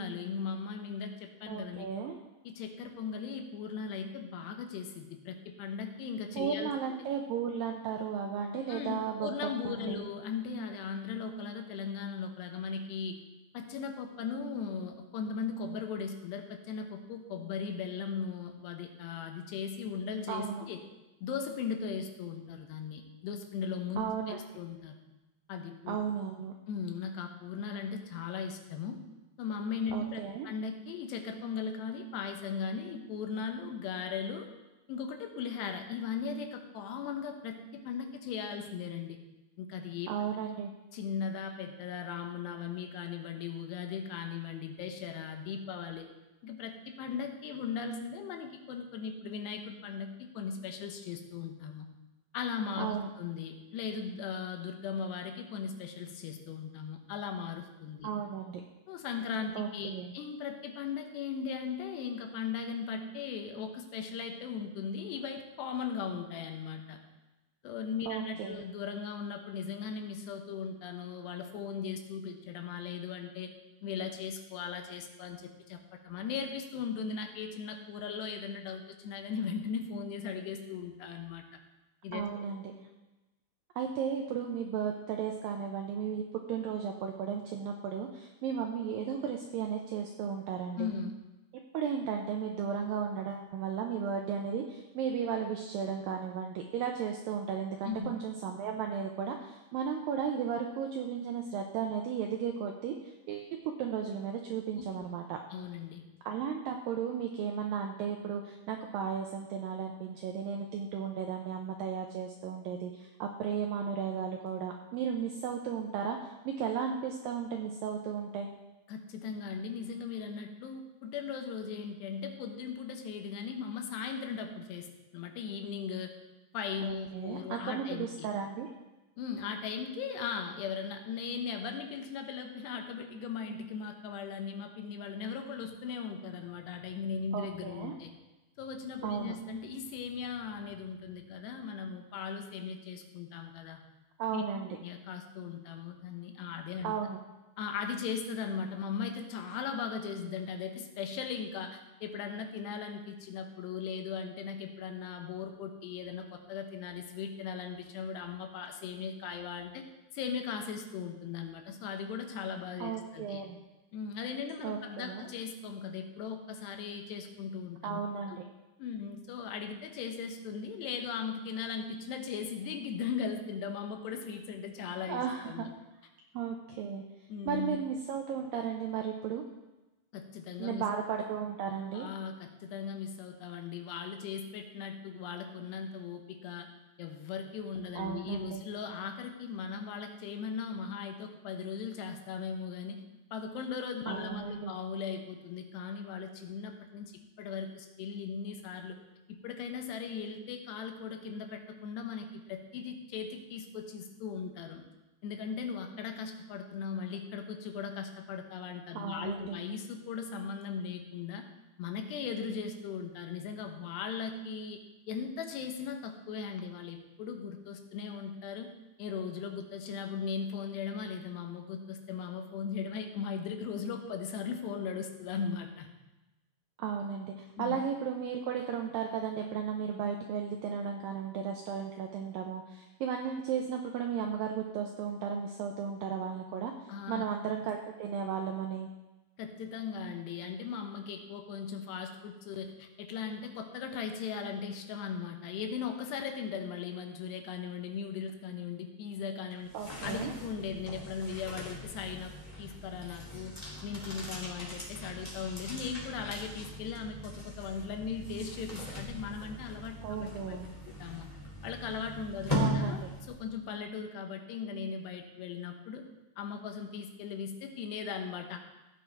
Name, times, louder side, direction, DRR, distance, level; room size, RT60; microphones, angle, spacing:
voice 1, 0.0-1.9 2.4-7.0 8.7-13.2 13.5-20.8 21.2-25.0 25.5-26.0 26.7-29.0 29.4-34.5 34.9-39.2 39.6-40.1 40.9-46.1 46.4-51.9 52.3-58.1 58.9-67.0 67.6-73.5 73.8-81.4 82.0-82.5 90.8-91.1 97.8-98.1 104.8-105.1 105.5-106.0 118.9-126.1 126.5-128.3 129.2-138.1 138.6-143.8 144.3-146.9 147.6-159.9 160.1-163.4 163.9-168.4 168.8-175.7 177.3-177.8 180.1-180.8 181.9-186.7 187.0-193.0 193.3-199.0 199.3-204.8 205.2-211.5 211.8-214.8 215.1-218.7 219.0-225.9 227.6-227.8 236.9-237.3 239.4-249.7 250.0-252.3 252.6-253.6 253.8-260.6 260.9-261.3 261.6-266.0 266.4-268.6, left 6 dB, 80° left, 5 dB, 3.1 m, -38 dB
voice 2, 1.5-2.2 6.4-10.0 20.3-20.6 24.0-24.4 25.9-26.5 29.9-30.5 40.1-40.7 52.8-53.1 58.0-58.6 59.6-60.1 68.1-68.6 82.1-82.7 83.8-90.9 91.7-105.4 106.3-118.5 126.8-128.7 137.3-138.0 139.0-139.4 144.2-144.8 146.8-147.2 162.8-163.6 164.6-165.2 167.8-168.3 175.1-175.7 176.3-177.0 177.5-179.4 180.6-182.1 188.0-188.6 194.1-194.7 208.9-209.6 226.8-236.7 237.1-238.9 249.7-250.3 260.0-260.7 262.5-263.1, right 7 dB, 85° right, 3 dB, 2.0 m, -35 dB
sound 1, 249.5-263.6, equal, 15° left, 1.5 m, -39 dB
15.5 x 8.8 x 3.4 m, 1.1 s
omnidirectional pair, 4.9 m